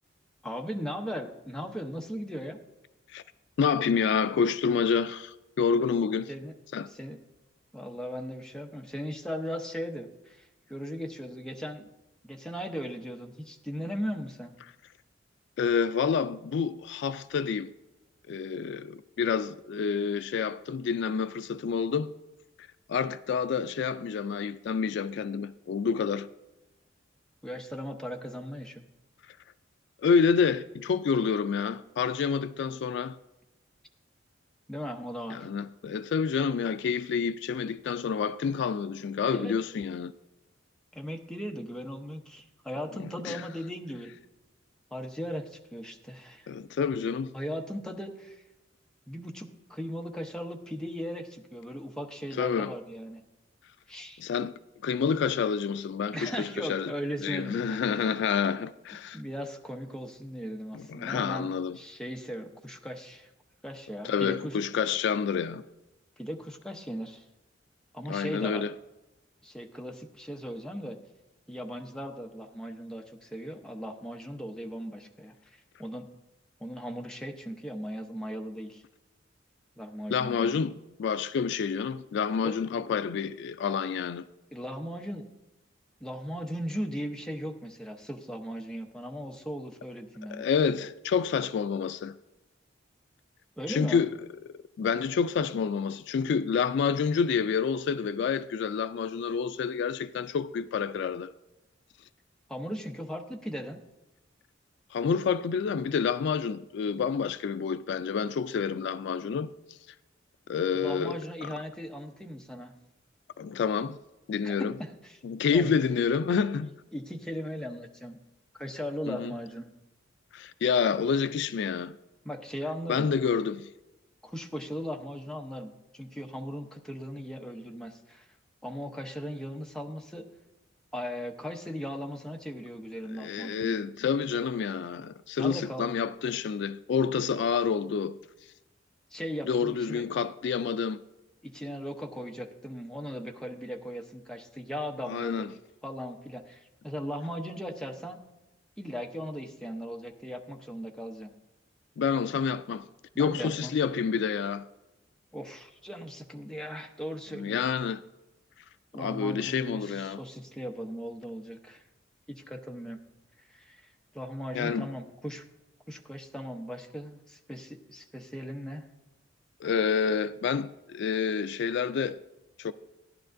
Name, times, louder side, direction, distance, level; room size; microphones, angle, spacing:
voice 1, 0.4-2.6 6.3-6.5 6.8-7.2 7.7-11.9 12.2-14.5 27.4-28.8 34.7-35.5 39.3-39.5 40.9-44.1 44.9-46.5 47.3-48.4 49.1-53.2 53.9-54.2 56.1-58.1 59.1-61.5 61.7-63.3 63.6-64.6 66.2-67.2 67.9-68.6 69.4-71.0 71.5-75.3 75.8-76.1 76.6-78.8 79.8-80.6 82.4-82.5 84.5-85.4 86.0-90.5 93.6-94.0 102.5-103.8 110.8-112.7 114.4-115.2 115.5-115.7 116.9-118.2 118.5-119.7 122.2-123.1 124.2-128.3 128.6-130.3 130.9-133.8 135.4-135.9 139.1-140.0 141.4-148.2 148.8-151.3 153.1-153.7 155.3-157.7 158.9-161.8 162.3-163.0 163.4-165.4 165.9-168.9, equal, 5° left, 0.8 m, -38 dB
voice 2, 3.6-6.3 6.7-6.9 15.6-17.7 18.3-22.1 22.9-26.3 30.0-33.2 35.3-40.1 43.0-43.4 46.5-47.3 52.4-52.7 54.2-54.5 54.8-56.9 57.2-59.2 60.7-61.8 64.0-65.6 68.1-68.7 80.1-80.7 81.0-84.3 90.3-92.1 93.7-94.1 94.5-101.3 104.9-109.8 110.5-111.5 113.4-114.0 114.3-114.7 115.2-116.7 119.1-119.3 120.3-122.0 122.9-123.7 133.1-138.2 139.5-141.0 145.1-145.5 152.0-152.9 153.2-154.6 157.3-158.0 159.0-160.2 164.5-164.9 169.6-172.2 172.6-172.7, left 6 dB, 65° left, 0.3 m, -28 dB
14.5 x 10.5 x 2.6 m
head